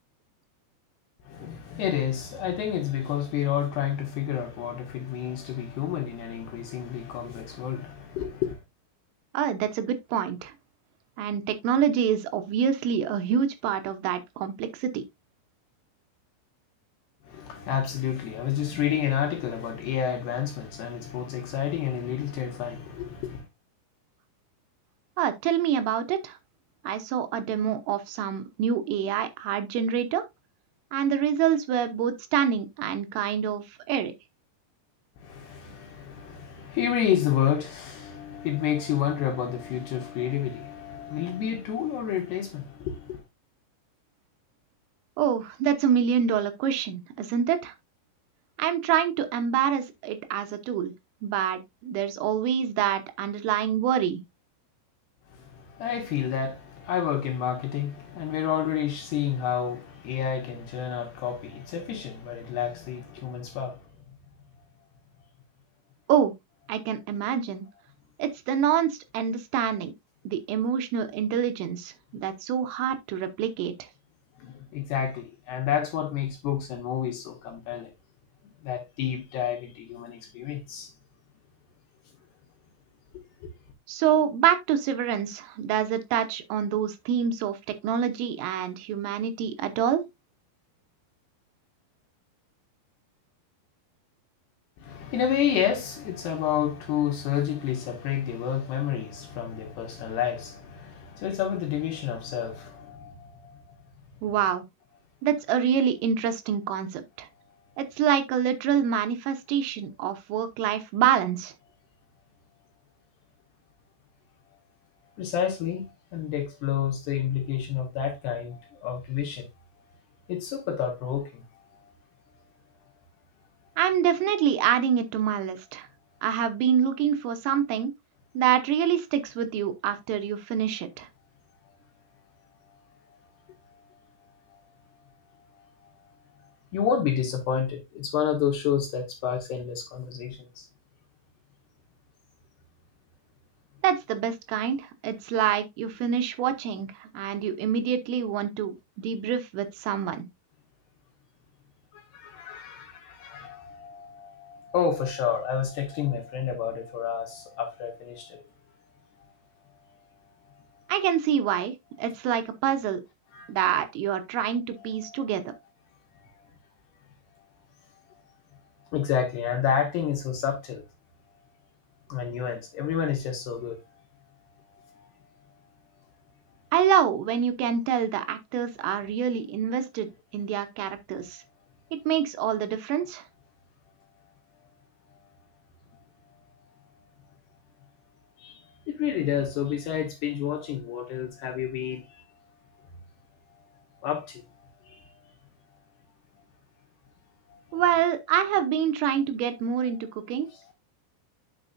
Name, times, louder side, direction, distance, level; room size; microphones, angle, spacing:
voice 1, 1.2-8.6 17.2-23.4 35.2-43.2 55.3-63.8 74.4-77.9 78.6-80.9 83.4-83.5 94.8-103.7 115.2-119.5 120.3-121.4 121.7-121.8 134.5-134.6 136.7-140.7 151.9-158.4 163.3-163.5 164.8-165.6 168.9-170.8 172.1-173.8 174.8-175.1 181.2-181.3 188.4-188.6 188.9-192.2 194.0-195.1 197.5-197.8 200.4-200.7, left 9 dB, 70° left, 2.8 m, -30 dB
voice 2, 9.3-10.5 11.2-15.0 25.2-26.4 26.9-30.2 30.9-34.1 45.2-47.8 48.6-50.9 51.2-54.2 66.1-66.3 66.7-67.7 68.2-69.9 70.3-73.7 83.9-87.6 87.8-90.0 104.2-104.7 105.2-107.3 107.8-111.5 123.8-125.9 126.2-127.9 128.4-131.1 143.8-150.3 160.9-163.0 163.5-165.4 176.7-181.4 182.1-183.2 197.7-200.5, right 9 dB, 80° right, 3.5 m, -26 dB
9.4 x 6.4 x 2.6 m
omnidirectional pair, 5.9 m